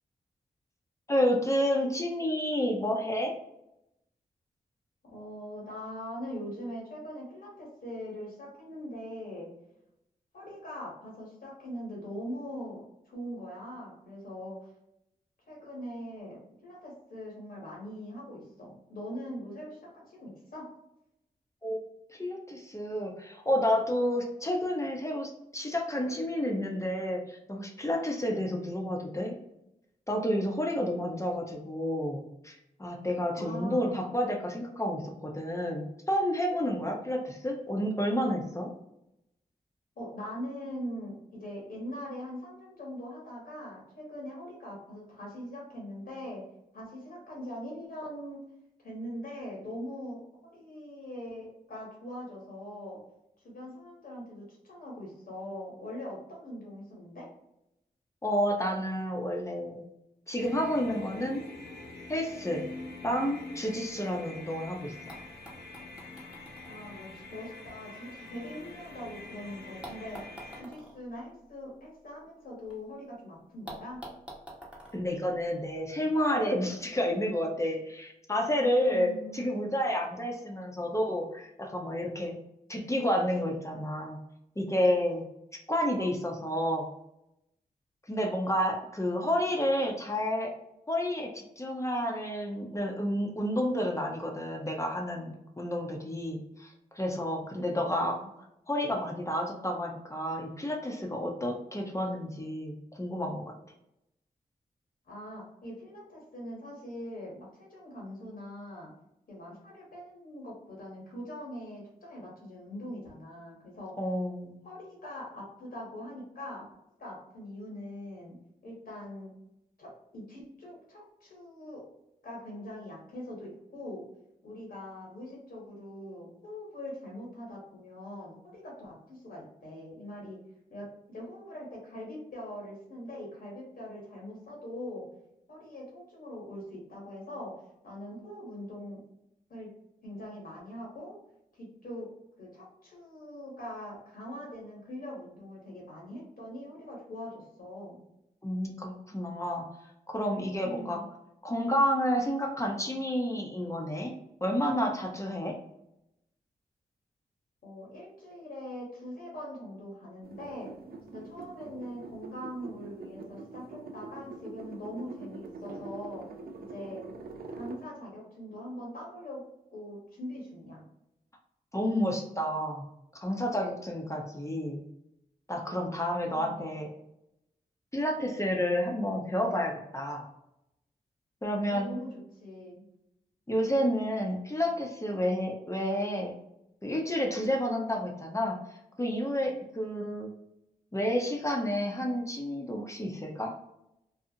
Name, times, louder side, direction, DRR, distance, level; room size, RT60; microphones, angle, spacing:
voice 1, 1.1-3.3 21.6-21.8 22.1-29.3 30.1-38.7 58.2-59.9 60.3-61.4 62.1-62.7 63.0-64.9 74.9-82.4 82.7-84.2 84.6-85.2 85.7-86.9 88.1-90.5 90.9-98.2 98.7-103.5 114.0-114.6 148.4-149.7 150.1-151.0 151.4-154.1 154.4-155.6 171.7-172.9 173.2-174.8 175.5-176.9 177.9-180.3 181.4-181.9 183.5-186.3 186.8-188.6 189.0-190.3 190.9-193.5, equal, 20° left, 0 dB, 0.6 m, -30 dB
voice 2, 5.0-9.5 10.3-14.7 15.5-20.8 33.3-34.1 40.0-46.4 46.7-48.4 48.8-53.0 53.4-57.3 66.6-70.2 70.5-74.0 78.9-79.5 97.6-97.7 98.0-98.3 105.1-108.9 109.3-113.9 114.6-116.7 117.0-118.4 118.6-119.3 119.8-121.8 122.2-124.1 124.4-130.4 130.7-135.1 135.5-139.0 139.5-139.7 140.0-141.2 141.5-142.1 142.4-148.0 150.6-151.1 157.6-160.7 161.1-166.3 166.6-167.0 167.6-169.5 169.7-170.8 175.5-175.6 176.3-176.6 181.7-182.8, equal, 65° left, -3 dB, 1.1 m, -42 dB
sound 1, 60.4-70.6, left 3 dB, 85° left, 0.5 m, -45 dB
sound 2, 65.1-69.2 69.8-72.8 73.1-73.2 73.7-76.0 77.0-77.1, equal, 5° right, 0.9 m, -49 dB
sound 3, 160.2-167.8, right 3 dB, 70° right, 0.4 m, -44 dB
2.5 x 2.0 x 2.7 m, 0.83 s
cardioid pair, 45°, 16 cm